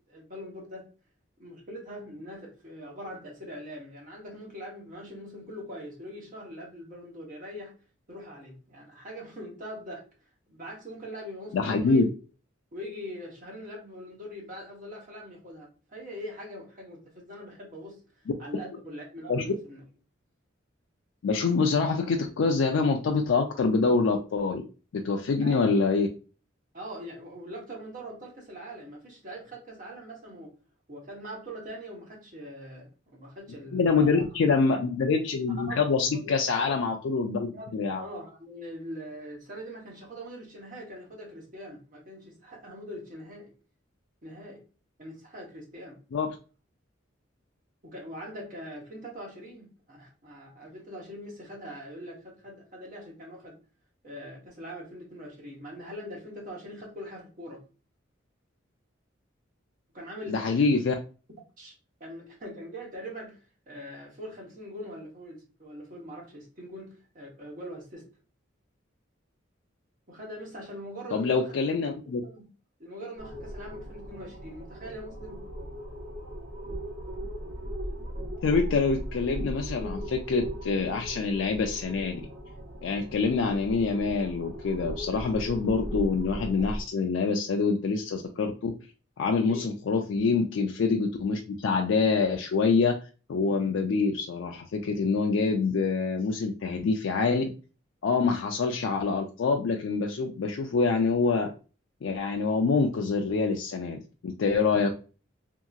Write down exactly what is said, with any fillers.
البالون دور ده مشكلتها انها في عباره عن تاثير اعلامي، يعني عندك ممكن لاعب ماشي الموسم كله كويس ويجي الشهر اللي قبل البالون دور يريح يروح عليه، يعني حاجه في منتهى الضحك. بعكس ممكن لاعب يبقى موسم ده حقيقي ويجي الشهرين اللي قبل البالون دور يبقى افضل لاعب في العالم ياخدها، فهي ايه حاجه حاجه مستفزه. انا بحب ابص على الاداء واللعب من اول بشوف موسم لآخر. بشوف بصراحة فكرة الكرة الذهبية مرتبطة أكتر بدوري الأبطال، بتوافقني ولا إيه؟ اه يعني والاكتر من دوري ابطال كاس العالم، ما فيش لعيب خد كاس عالم مثلا و- وخد معاه بطوله ثانيه وما خدش وما خدش ال... ده مودريتش لما مودريتش خد وصيف كأس عالم على طول والبلد يعني. اه السنه دي ما كانش ياخدها مودريتش نهائي، كان ياخدها كريستيانو، ما كانش يستحقها مودريتش نهائي نهائي، كان يستحقها كريستيانو. بالظبط. وك... وعندك ألفين وتلاتة وعشرين ألفين وتلاتة وعشرين ميسي خدها، يقول لك خد خد خدها ليه عشان كان واخد آه، كاس العالم ألفين واتنين وعشرين، مع ان هالاند ألفين وتلاتة وعشرين خد كل حاجه في الكوره وكان ده عامل حقيقي فعلا. كان كان جاي تقريبا آه، فوق ال خمسين جون ولا فوق ال- ولا فوق ما اعرفش ستين جون آه، جول واسيست، وخدها ميسي عشان مجرد طب انه لو خد اتكلمنا لمجرد انه خد كاس العالم ألفين واتنين وعشرين. متخيل يا مسلم؟ طب انت لو اتكلمنا مثلا عن فكرة آه، أحسن اللعيبة السنة دي، يعني اتكلمنا عن يمين يامال وكده، بصراحة بشوف برضو إن واحد من أحسن اللعيبة السنة دي وأنت لسه ذكرته، عامل موسم خرافي. يمكن فرقته مش مساعداه شوية، هو مبابي. بصراحة فكرة إن هو جايب آه، موسم تهديفي عالي، اه ما حصلش على ألقاب، لكن بشوف بشوفه يعني هو يعني هو منقذ الريال السنة دي. انت ايه رأيك؟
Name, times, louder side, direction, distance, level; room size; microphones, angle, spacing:
voice 1, 0.1-0.8 1.4-7.7 8.1-10.0 10.5-12.1 12.7-19.8 25.4-25.8 26.7-30.5 30.9-34.3 35.2-35.3 35.6-35.8 36.1-36.2 37.5-43.5 44.2-44.6 45.0-46.0 47.8-53.6 54.0-57.6 59.9-60.6 61.6-61.7 62.0-68.1 70.1-71.6 72.2-72.5 72.8-75.4 89.5-89.7, equal, 40° right, 1.1 m, -42 dB
voice 2, 11.5-12.1 19.3-19.4 21.2-24.6 24.9-26.1 33.7-38.0 46.1-46.3 60.3-60.9 71.1-72.2 78.4-82.2 82.8-88.7 89.2-93.0 93.3-97.4 98.0-101.5 102.0-104.9, left 4 dB, 70° left, 0.4 m, -26 dB
sound 1, 73.2-86.8, equal, 80° right, 0.9 m, -38 dB
2.8 x 2.8 x 2.3 m
head